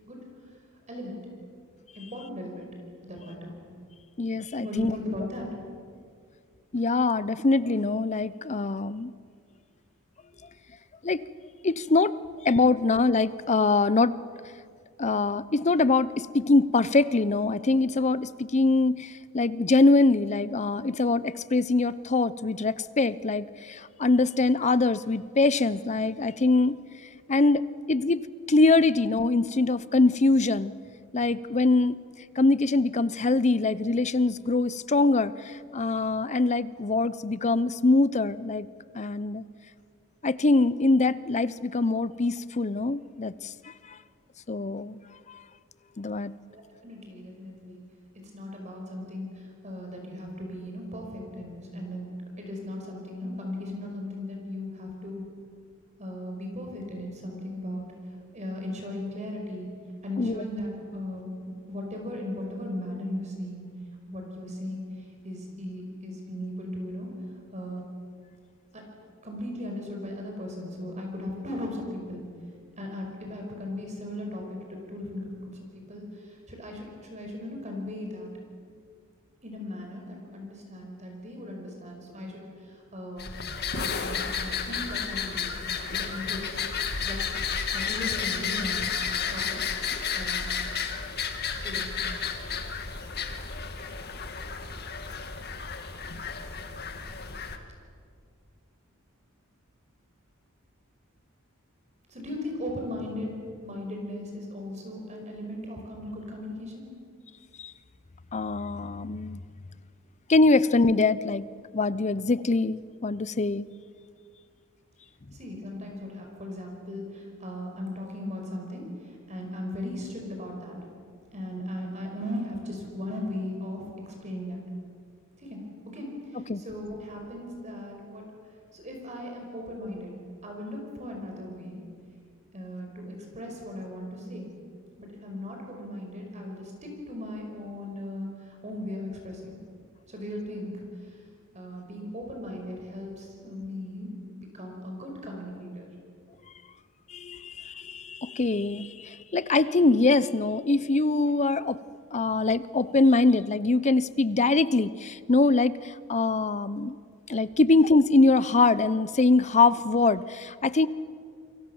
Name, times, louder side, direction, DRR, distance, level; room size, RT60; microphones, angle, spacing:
voice 1, 0.9-1.2 2.0-2.7 3.0-3.5 4.6-5.5 46.5-47.9 48.2-52.1 52.4-55.2 56.0-57.9 58.3-59.7 60.0-63.7 64.1-67.1 67.5-67.8 68.7-68.8 69.2-72.2 72.8-75.3 75.7-78.3 79.4-83.3 83.7-85.5 85.9-86.6 87.0-87.2 87.7-89.5 90.1-90.6 91.6-91.9 96.9-97.1 102.1-103.4 103.6-106.9 115.4-120.8 121.3-124.6 125.4-125.6 125.9-128.2 128.7-130.1 130.4-131.8 132.5-134.5 135.0-139.6 140.1-141.2 141.5-145.9, left 1 dB, 35° right, 1 dB, 5.3 m, -37 dB
voice 2, 4.2-5.0 6.7-9.1 11.0-11.2 11.6-14.1 15.0-26.8 27.3-27.6 27.9-28.2 28.5-30.7 31.1-32.0 32.4-38.7 38.9-39.4 40.2-43.5 43.9-44.0 44.5-45.0 45.3-45.4 46.0-46.3 60.2-60.4 107.6-107.7 108.3-109.4 110.3-111.4 111.7-113.7 126.5-126.6 147.1-151.8 152.1-157.0 157.3-160.9, left 3 dB, 35° left, 17 dB, 0.7 m, -23 dB
sound 1, 83.2-97.6, left 6 dB, 50° left, 2.1 m, -32 dB
29.5 x 23.5 x 7.1 m, 2.2 s
head